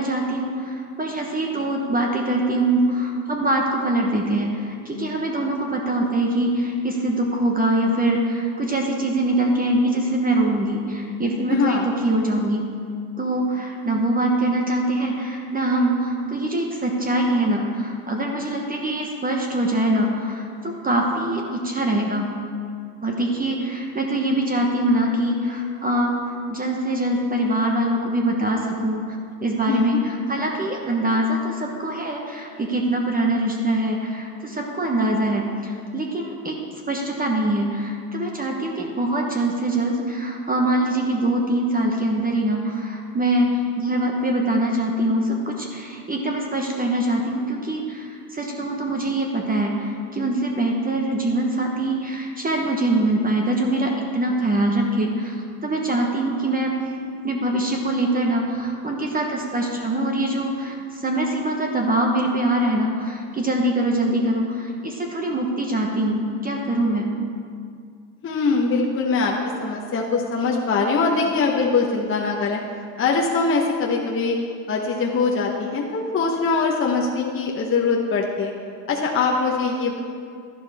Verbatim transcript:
चाहती हूँ, बस ऐसे ही तो बातें करती हूँ, हम बात को पलट देते हैं। क्योंकि हमें दोनों को पता होता है कि इससे दुःख होगा या फिर कुछ ऐसी चीज़ें निकल के आएँगी जिससे मैं रोऊँगी या फिर मैं थोड़ी हाँ। दुखी हो जाऊँगी। तो ना वो बात करना चाहते हैं, ना हम। तो ये जो एक सच्चाई है ना, अगर मुझे लगता है कि ये स्पष्ट हो जाए ना, तो काफ़ी अच्छा रहेगा। और देखिए, मैं तो ये भी चाहती हूँ ना कि अ, जल्द से जल्द परिवार वालों को भी बता सकूँ इस बारे में। हुँ। हालाँकि अंदाज़ा तो सबको है, देखिए इतना पुराना रिश्ता है, तो सबको अंदाज़ा है, लेकिन एक स्पष्टता नहीं है। तो मैं चाहती हूँ कि बहुत जल्द से जल्द अ, मान लीजिए कि दो तीन साल के अंदर ही ना, मैं घर व पे बताना चाहती हूँ, सब कुछ एकदम स्पष्ट करना चाहती हूँ, क्योंकि सच कहूँ तो मुझे ये पता है कि उनसे बेहतर जीवनसाथी शायद मुझे नहीं मिल पाएगा जो मेरा इतना ख़्याल रखे। तो मैं चाहती हूँ कि मैं अपने भविष्य को लेकर ना उनके साथ स्पष्ट रहूँ, और ये जो समय सीमा का दबाव मेरे पे आ रहा है ना कि जल्दी करो, जल्दी करो, इससे थोड़ी मुक्ति चाहती हूँ। क्या करूँ मैं? हुँ, बिल्कुल मैं आपकी समस्या को समझ पा रही हूँ और देखिए आप बिल्कुल चिंता ना करें। अ, रिश्तों में ऐसी कभी-कभी अ, चीज़ें हो जाती हैं तो सोचना और समझने की ज़रूरत पड़ती है। अच्छा आप मुझे ये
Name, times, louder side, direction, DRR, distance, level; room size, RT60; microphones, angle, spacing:
voice 1, 0.0-12.7 13.2-22.3 23.0-29.0 29.4-36.6 36.9-43.5 43.8-55.4 55.6-56.9 57.2-67.1, right 1 dB, 20° right, 1 dB, 1.2 m, -23 dB
voice 2, 11.5-11.9 29.7-30.0 68.2-72.6 73.0-74.4 74.7-78.5 78.9-80.0, left 4 dB, 25° left, -1 dB, 1.2 m, -22 dB
12.0 x 11.0 x 3.6 m, 2.3 s
supercardioid pair, 100°, 48 cm